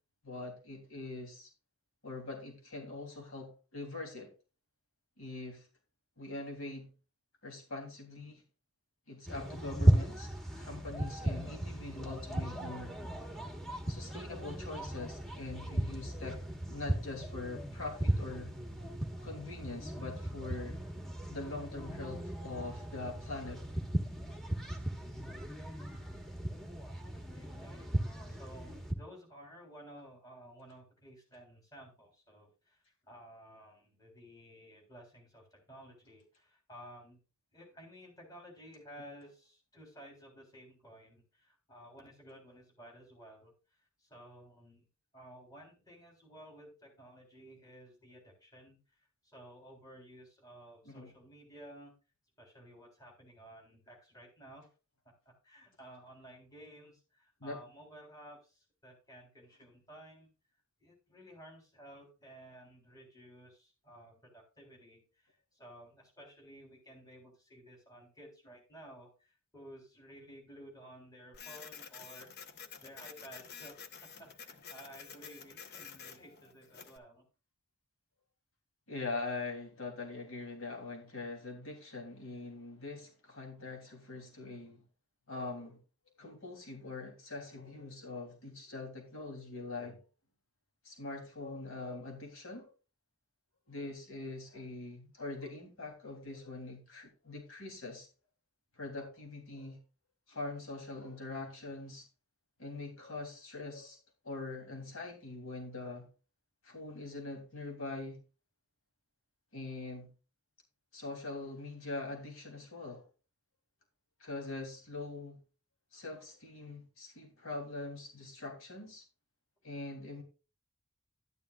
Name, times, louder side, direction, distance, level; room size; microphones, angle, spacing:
voice 1, 0.2-1.5 2.0-4.3 5.2-5.7 6.2-6.9 7.4-8.4 9.1-10.3 10.6-13.0 13.9-16.4 16.7-18.5 19.2-20.8 21.3-23.6 28.2-28.4 50.8-51.1 57.4-57.6 78.9-84.8 85.3-85.8 86.2-90.0 90.8-92.7 93.7-98.1 98.7-99.8 100.3-102.0 102.6-104.0 104.2-106.1 106.6-108.2 109.5-110.1 110.9-113.1 114.2-115.4 115.9-119.0 119.6-120.2, left 3 dB, 70° left, 3.0 m, -43 dB
sound 1, 9.3-28.9, right 1 dB, ahead, 1.3 m, -36 dB
voice 2, 27.2-37.2 37.5-43.5 43.8-44.9 45.1-51.9 52.4-54.7 55.3-60.3 60.8-72.3 72.6-77.3, equal, 15° left, 3.5 m, -54 dB
Printer, 71.3-77.0, left 6 dB, 50° left, 1.0 m, -50 dB
11.5 x 11.0 x 2.4 m
head